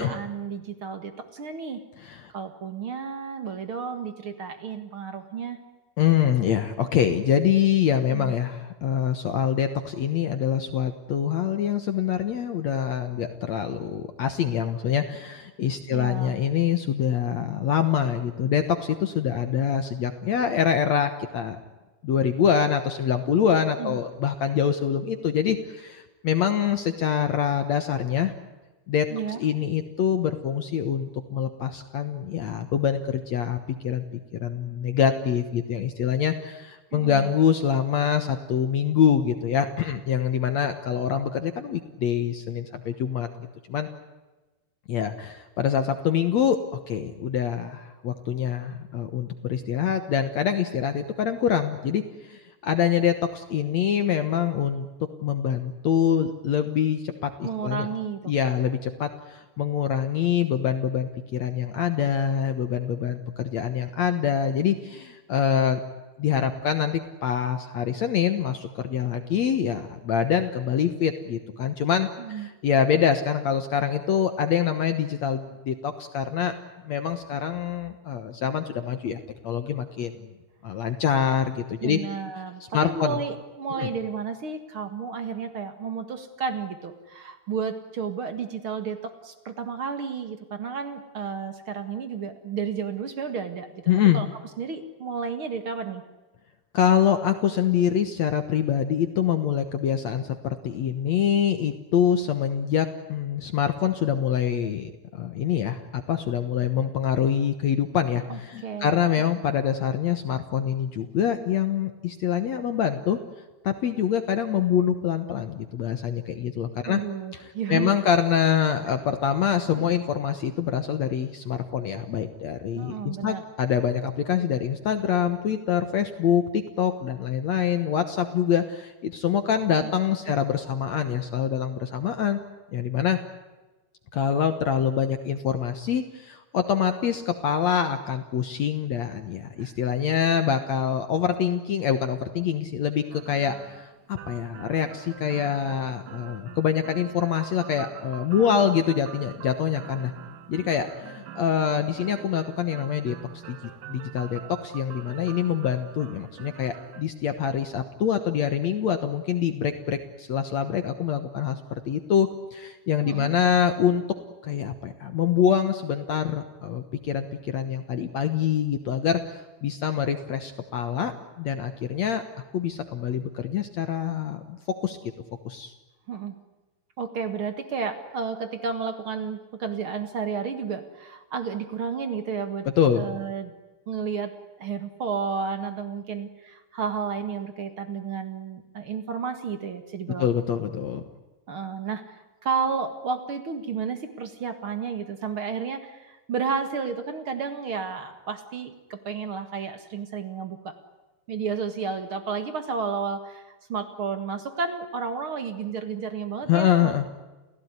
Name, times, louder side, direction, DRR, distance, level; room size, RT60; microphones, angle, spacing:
voice 1, 0.0-1.8 2.3-5.6 8.1-8.3 15.9-16.4 23.8-24.0 29.1-29.4 36.9-37.3 57.4-58.3 72.2-72.5 81.8-94.3 94.6-96.0 108.3-109.1 116.8-118.0 119.7-119.9 122.7-123.4 129.8-129.9 130.3-130.4 139.6-139.7 148.4-148.7 163.0-163.3 176.1-176.4 177.0-182.7 183.0-183.5 183.9-184.3 184.6-190.3 191.5-192.2 192.4-200.7 201.3-206.9, right 6 dB, 50° right, 9 dB, 1.8 m, -32 dB
voice 2, 6.0-21.6 22.0-28.3 28.9-29.1 29.4-33.6 33.8-43.3 43.7-43.9 44.9-54.9 55.2-57.9 58.3-65.8 66.2-76.5 76.8-80.3 80.6-82.0 82.7-83.2 83.7-83.9 93.9-94.3 96.7-113.2 113.6-117.0 117.3-132.4 132.7-133.2 134.1-150.1 150.5-153.2 153.5-153.6 153.9-161.6 161.9-164.0 164.4-171.1 171.4-172.2 172.5-175.0 175.5-175.7 182.8-183.1 190.1-191.0 206.5-207.1, left 9 dB, 65° left, 9 dB, 1.9 m, -25 dB
sound 1, 143.1-157.0, right 11 dB, 65° right, 2.6 m, -44 dB
29.5 x 16.5 x 9.7 m, 1.2 s
omnidirectional pair, 4.6 m